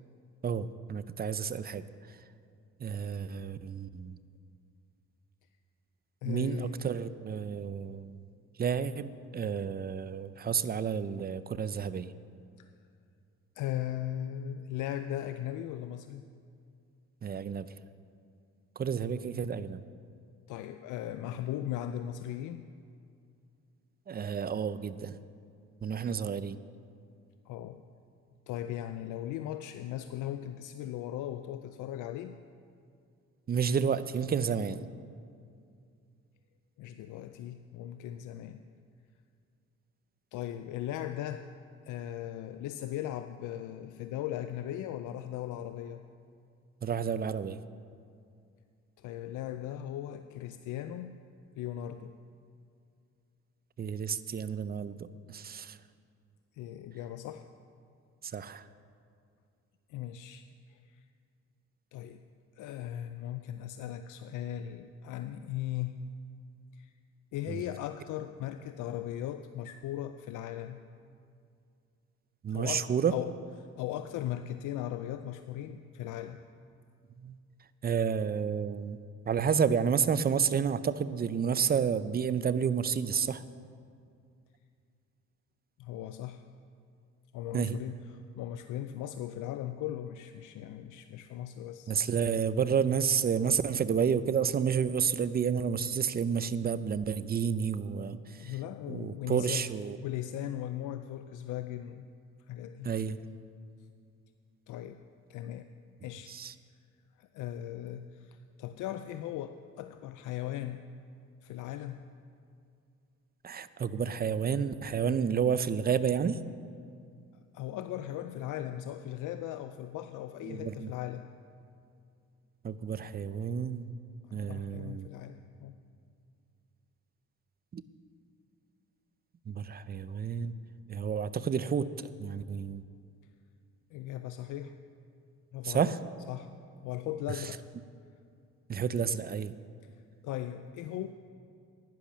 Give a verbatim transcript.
اه انا كنت عايز اسال حاجه. آم، مين اكتر آه، لاعب آه، حاصل على الكره الذهبيه؟ آه اللاعب ده أجنبي ولا مصري؟ آه، اجنبي. الكره الذهبيه كده كده اجنبي. طيب آه محبوب من عند المصريين؟ اه آه، جدا، من واحنا صغيرين. اه. طيب يعني لو ليه ماتش الناس كلها ممكن تسيب اللي وراه وتقعد تتفرج عليه؟ مش دلوقتي، يمكن زمان. مش دلوقتي، ممكن زمان. طيب اللاعب ده آه لسه بيلعب آه، في دولة أجنبية ولا راح دولة عربية؟ راح دولة عربية. طيب اللاعب ده هو كريستيانو ليوناردو. كريستيانو رونالدو. إيه، إجابة صح؟ صح. ماشي. طيب آه ممكن أسألك سؤال عن إيه؟ إيه هي قول. أكتر ماركة عربيات مشهورة في العالم؟ أو أك... مشهورة. أو أو أكتر ماركتين عربيات مشهورين في العالم. آه على حسب، يعني مثلا في مصر هنا اعتقد المنافسة بي ام دبليو ومرسيدس، صح؟ هو صح. هم مشهورين. ايوه. هم مشهورين في مصر وفي العالم كله، مش مش يعني مش مش في مصر بس. بس لا- بره الناس مثلا في دبي وكده اصلا مش بيبصوا للبي ام ولا مرسيدس، تلاقيهم ماشيين بقى بلامبرجيني و... لا و- ونيسان وبورش و... وليسان ومجموعة فولكس فاجن الحاجات دي. ايوه. طيب تمام. ماشي. أه... طب تعرف ايه هو أكبر حيوان في العالم؟ اكبر حيوان، حيوان اللي هو في الغابة يعني؟ أو أكبر حيوان في العالم سواء في الغابة أو في البحر أو في أي اكبر حتة في العالم. اكبر حيوان. أكبر حيوان في آه، العالم أه. اكبر حيوان هو اعتقد الحوت يعني. إجابة صحيحة. برافو صح. عليك، صح. هو الحوت الأزرق. الحوت الازرق، ايوه. طيب ايه هو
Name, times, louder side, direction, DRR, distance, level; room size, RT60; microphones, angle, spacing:
voice 1, 0.4-2.2 2.8-4.2 6.2-8.2 8.6-12.1 17.2-17.7 18.8-19.8 24.1-25.2 25.8-26.6 33.5-34.9 46.8-47.6 53.8-55.8 58.2-58.7 67.5-67.6 72.4-73.2 77.2-77.4 77.8-79.0 79.3-83.4 87.5-87.8 91.9-98.6 98.9-100.0 102.8-103.2 106.3-106.5 113.4-116.4 120.5-120.9 122.6-123.9 124.3-125.1 127.7-127.8 129.5-130.5 130.9-132.8 135.6-136.0 137.3-137.5 138.7-139.5, right 7 dB, 30° right, 14 dB, 0.5 m, -30 dB
voice 2, 6.2-6.9 12.6-12.7 13.6-16.2 20.5-22.7 27.5-27.8 28.5-32.4 36.8-38.6 40.3-41.5 41.8-46.0 49.0-51.2 51.6-52.2 56.5-57.5 59.9-61.0 61.9-62.2 62.6-66.0 66.7-66.9 67.3-70.8 72.5-73.3 73.8-76.4 85.8-86.4 87.3-87.9 88.3-91.9 98.4-99.6 100.0-102.1 102.5-102.9 104.7-105.0 105.3-105.7 106.0-106.3 107.2-110.8 111.4-112.1 117.5-121.3 124.3-125.8 133.9-134.8 135.5-135.9 136.3-136.5 136.8-137.6 140.2-141.1, left 12 dB, 80° left, 9 dB, 0.5 m, -38 dB
10.5 x 10.0 x 6.1 m, 2.3 s
cardioid pair, 90°, 30 cm